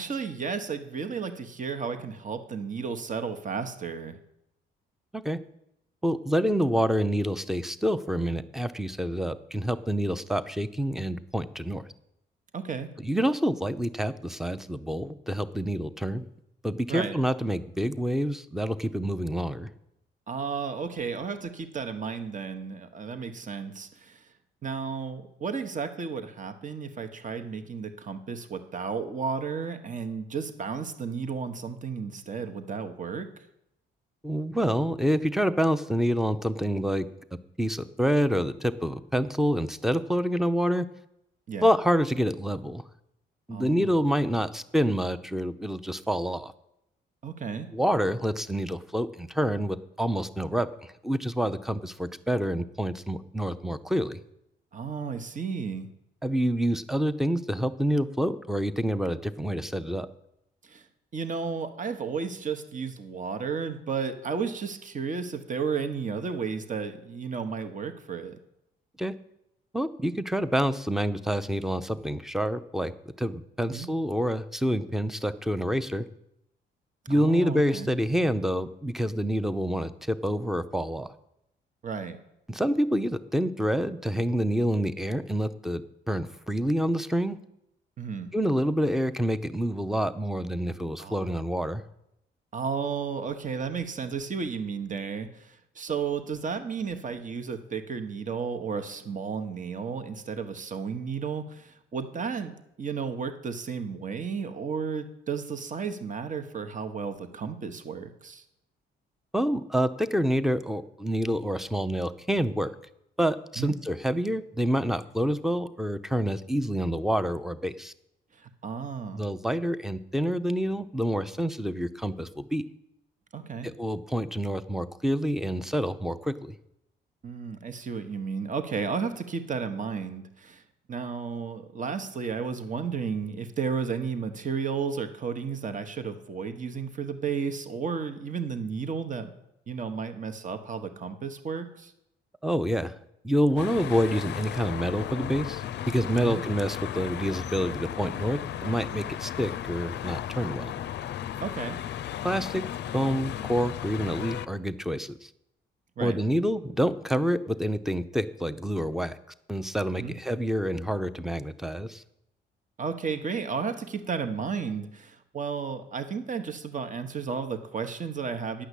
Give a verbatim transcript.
Actually, yes, I'd really like to hear how I can help the needle settle faster. Okay. Well, letting the water and needle stay still for a minute after you set it up can help the needle stop shaking and point to north. Okay, You can also lightly tap the sides of the bowl to help the needle turn, but be careful right. not to make big waves, that'll keep it moving longer. Ah, okay, I'll have to keep that in mind then. Uh, that makes sense. Now, what exactly would happen if I tried making the compass without water and just bounced the needle on something instead? Would that work? Well, if you try to balance the needle on something like a piece of thread or the tip of a pencil instead of floating in the water, it's a Yeah. lot harder to get it level. The needle Oh, might not spin much or it'll, it'll just fall off. okay. Water lets the needle float and turn with almost no rubbing, which is why the compass works better and points mo- north more clearly. Oh, I see. Have you used other things to help the needle float, or are you thinking about a different way to set it up? You know, I've always just used water, but I was just curious if there were any other ways that, you know, might work for it. Okay. Well, you could try to balance the magnetized needle on something sharp, like the tip of a Mhm. pencil or a sewing pin stuck to an eraser. You'll need a Oh, very okay. steady hand, though, because the needle will want to tip over or fall off. Right. And some people use a thin thread to hang the needle in the air and let the turn freely on the string. Mhm. Even a little bit of air can make it move a lot more than if it was floating on water. Oh, okay, that makes sense. I see what you mean there. So, does that mean if I use a thicker needle or a small nail instead of a sewing needle, would that, you know, work the same way? Or does the size matter for how well the compass works? Well, a thicker needle or, needle or a small nail can work, but since they're Mhm. heavier, they might not float as well or turn as easily on the water or base. The Ah, lighter and thinner the needle, the more sensitive your compass will be. okay. It will point to north more clearly and settle more quickly. Mm, I see what you mean. Okay, I'll have to keep that in mind. Now, lastly, I was wondering if there was any materials or coatings that I should avoid using for the base or even the needle that, you know, might mess up how the compass works. Oh, yeah. You'll want to avoid using any kind of metal for the base, because metal can Mhm. mess with the needle's ability to point north and might make it stick or not turn well. Okay. Plastic, foam, cork, or even a leaf are good choices. For the Right. needle, don't cover it with anything thick like glue or wax, since that'll make it Mhm. heavier and harder to magnetize. Okay, great. I'll have to keep that in mind. Well, I think that just about answers all of the questions that I have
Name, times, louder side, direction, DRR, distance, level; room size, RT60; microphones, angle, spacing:
voice 1, 0.0-4.2 12.5-12.9 16.9-17.2 20.3-24.3 24.6-33.5 41.5-41.7 43.5-44.0 47.2-47.7 54.7-55.9 60.6-60.9 61.1-68.4 73.7-73.9 77.1-77.9 81.8-82.2 88.0-88.3 91.0-91.4 92.5-108.4 113.6-113.7 118.3-119.3 123.3-123.7 127.2-130.6 130.9-139.3 139.7-141.9 146.1-146.4 151.4-151.8 156.0-156.2 159.9-160.1 162.8-168.7, right 5 dB, 40° right, 8 dB, 1.2 m, -33 dB
voice 2, 6.0-11.8 13.0-16.2 16.6-19.7 34.2-37.1 37.6-40.9 41.6-42.8 43.5-46.5 47.7-50.7 51.0-54.2 56.2-60.1 69.0-69.1 69.7-72.9 73.2-76.0 77.1-81.1 82.5-85.8 86.1-87.4 88.3-91.8 109.3-112.7 113.2-117.9 119.1-122.6 123.6-126.5 142.4-142.9 143.2-150.7 152.2-152.6 152.9-155.3 156.0-159.2 159.5-162.0, equal, ahead, 13 dB, 0.6 m, -27 dB
sound 1, 143.6-154.4, left 11 dB, 60° left, 0.5 m, -35 dB
10.5 x 5.8 x 8.3 m, 0.81 s
cardioid pair, 90°, 20 cm